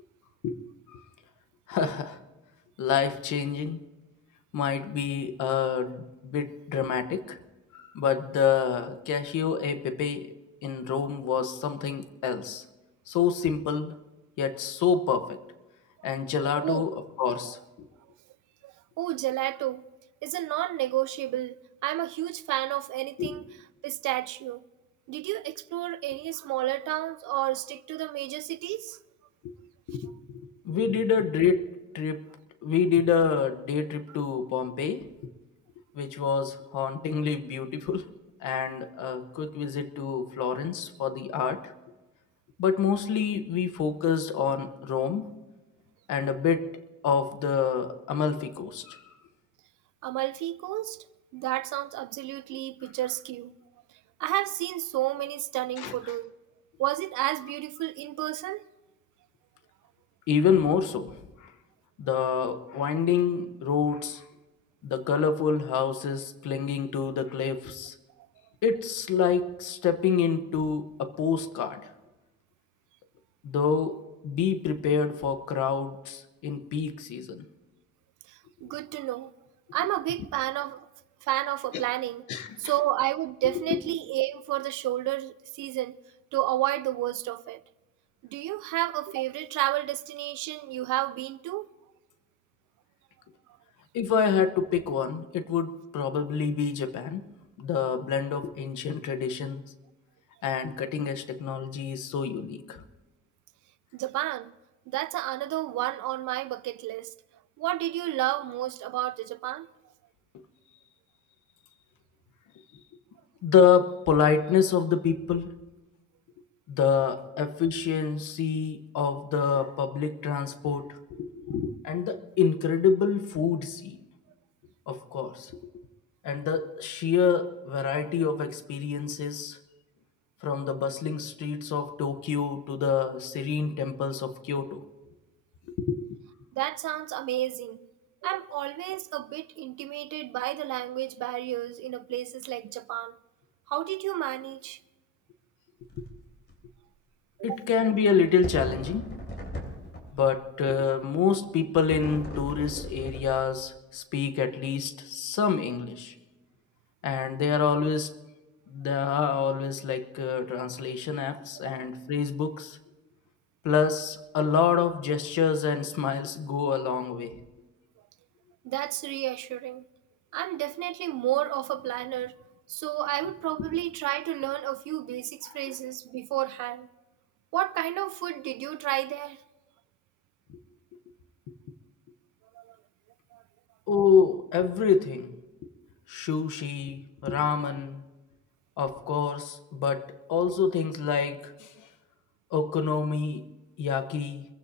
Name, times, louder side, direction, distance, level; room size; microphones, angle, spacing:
voice 1, 1.7-2.2 2.8-3.8 4.5-7.4 7.7-10.3 10.6-12.6 13.1-13.9 14.4-15.4 16.0-16.9 17.2-17.6 23.2-23.4 29.4-29.5 29.9-31.6 31.9-32.2 32.6-35.0 35.9-38.1 38.4-41.7 42.6-45.3 46.1-46.7 47.0-49.0 55.8-55.9 60.3-61.1 61.4-61.5 62.0-64.2 64.8-67.9 68.6-71.9 73.4-74.0 74.2-77.4 81.7-81.8 82.3-82.7 83.7-83.8 93.9-97.2 97.6-99.6 100.4-102.8 113.4-115.5 116.7-124.0 124.9-125.5 126.2-129.6 130.4-134.8 135.8-136.0 147.4-149.2 150.1-156.1 157.0-158.1 158.7-162.8 163.6-167.4 175.4-175.5 183.9-185.4 186.1-188.0 188.8-191.7 192.5-193.5 193.8-194.4, left 7 dB, 80° left, 1.1 m, -27 dB
voice 2, 18.6-19.8 20.2-23.4 23.8-24.6 25.1-29.0 50.0-51.0 51.3-53.6 54.2-56.3 56.8-58.6 78.3-79.3 79.7-80.9 81.2-82.2 82.6-86.0 86.3-87.6 88.2-91.7 103.9-104.5 104.9-107.1 107.6-109.7 136.5-137.9 138.2-143.2 143.7-144.8 147.5-147.6 168.6-169.8 170.3-172.4 172.7-176.9 177.5-179.4 182.5-182.8 183.3-183.4, right 16 dB, 80° right, 0.6 m, -31 dB
sound 1, 145.8-146.2 146.5-146.6 148.4-150.3 151.9-153.7, left 1 dB, 35° left, 3.5 m, -37 dB
25.0 x 15.5 x 2.7 m
cardioid pair, 90°, 30 cm